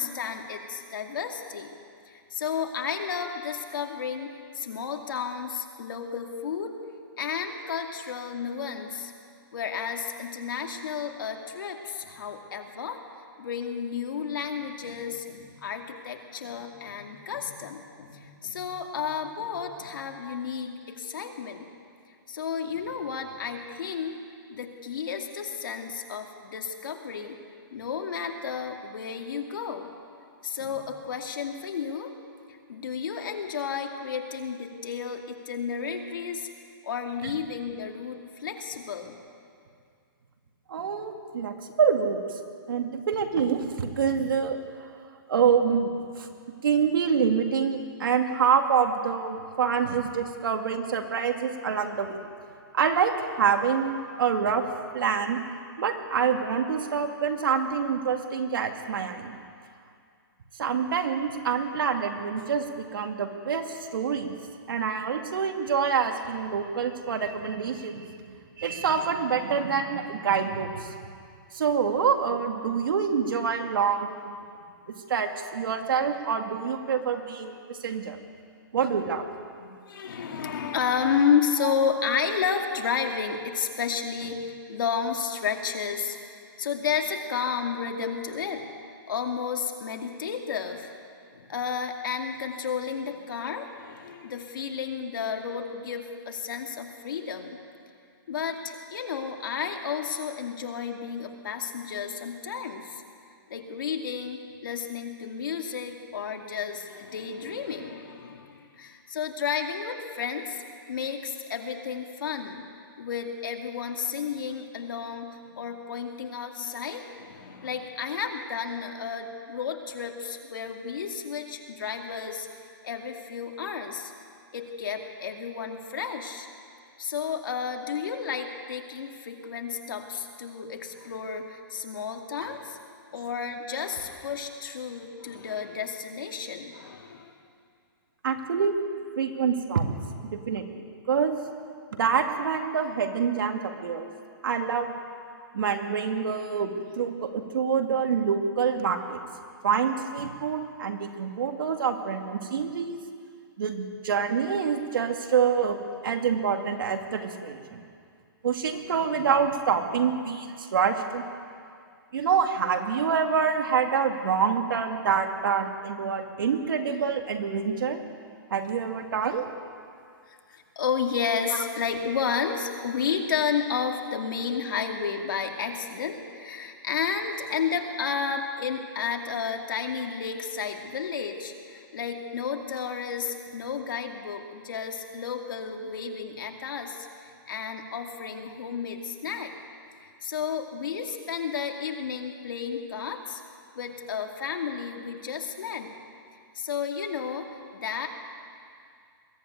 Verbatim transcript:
understand its diversity. So I love discovering small towns, local food, and cultural nuance, whereas international uh, trips, however, bring new languages, architecture, and custom. So uh, both have unique excitement. So you know what, I think the key is the sense of discovery no matter where you go. So a question for you, do you enjoy creating detailed itineraries or leaving the route flexible? Um, flexible routes, and definitely because uh, um, can be limiting, and half of the fun is discovering surprises along the way. I like having a rough plan, but I want to stop when something interesting catches my eye. Sometimes unplanned adventures become the best stories, and I also enjoy asking locals for recommendations. It's often better than guidebooks. So, uh, do you enjoy long stretches yourself, or do you prefer being passenger? What do you love? Um, so I love driving, especially long stretches. So there's a calm rhythm to it, almost meditative. Uh, and controlling the car, the feeling the road give a sense of freedom. But you know, I also enjoy being a passenger sometimes, like reading, listening to music, or just daydreaming. So, driving with friends makes everything fun, with everyone singing along or pointing outside. Like, I have done uh, road trips where we switch drivers every few hours. It kept everyone fresh. So, uh, do you like taking frequent stops to explore small towns or just push through to the destination? Actually, frequent stops, definitely, because that's when the hidden gems appears. I love wandering uh, through through the local markets, trying street food, and taking photos of random sceneries. The journey is just uh, as important as the destination. Pushing through without stopping feels rushed. You know, have you ever had a wrong turn that turned into an incredible adventure? Have you ever done? Oh, yes, like once we turned off the main highway by accident and ended up in at a tiny lakeside village. Like no tourists, no guidebook, just local waving at us and offering homemade snack. So we spent the evening playing cards with a family we just met. So you know that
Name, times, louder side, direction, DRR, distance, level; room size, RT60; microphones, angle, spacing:
voice 1, 0.0-1.7 2.1-6.8 7.2-9.1 9.5-13.0 13.4-21.7 22.3-24.2 24.5-27.4 27.7-29.9 30.4-32.1 32.5-36.5 36.8-39.2 79.6-86.2 86.6-88.6 89.1-90.9 91.3-97.6 98.3-103.0 103.5-110.6 110.9-112.7 113.0-122.5 122.8-124.1 124.5-126.5 127.0-132.8 133.1-137.3 170.3-189.5 190.0-193.4 193.8-195.9 196.5-198.1, left 7 dB, 60° left, 3 dB, 2.4 m, -32 dB
voice 2, 40.7-42.2 42.7-44.6 45.3-46.3 46.6-52.2 52.7-54.6 54.9-55.4 55.8-59.4 60.6-64.4 64.7-71.0 71.5-74.4 75.1-78.2 78.7-79.2 81.6-81.7 138.2-138.8 139.2-139.8 140.2-140.7 141.1-141.3 141.9-144.1 144.4-144.9 145.5-149.2 149.6-153.0 153.6-157.8 158.4-161.2 162.1-168.0 168.5-169.4, right 6 dB, 65° right, 5 dB, 2.2 m, -26 dB
22.0 x 14.0 x 9.3 m, 2.3 s
hypercardioid pair, 165°, 12 cm